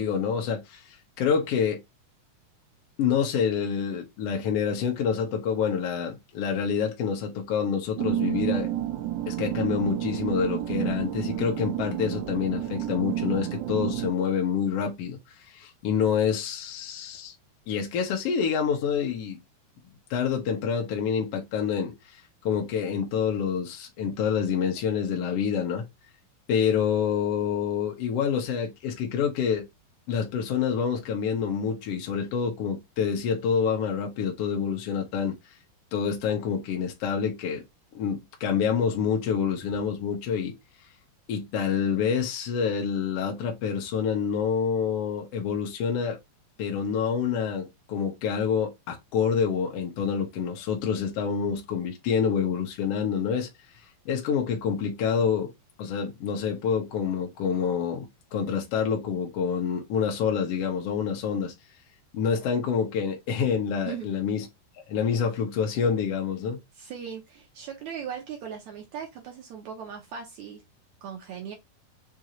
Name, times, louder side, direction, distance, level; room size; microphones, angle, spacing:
voice 1, 0.0-1.8 3.0-8.7 9.3-15.2 15.5-17.3 17.7-19.4 20.1-25.8 26.5-29.6 30.1-35.3 35.9-37.6 37.9-40.5 41.3-46.2 46.6-53.5 54.0-55.5 55.8-61.5 62.1-64.4 64.9-66.6, left 7 dB, 75° left, 1.4 m, -27 dB
sound 1, 8.0-14.1, right 13 dB, 90° right, 2.5 m, -30 dB
voice 2, 66.7-70.6 71.0-71.5, right 8 dB, 70° right, 1.9 m, -38 dB
6.1 x 2.5 x 2.9 m
omnidirectional pair, 4.2 m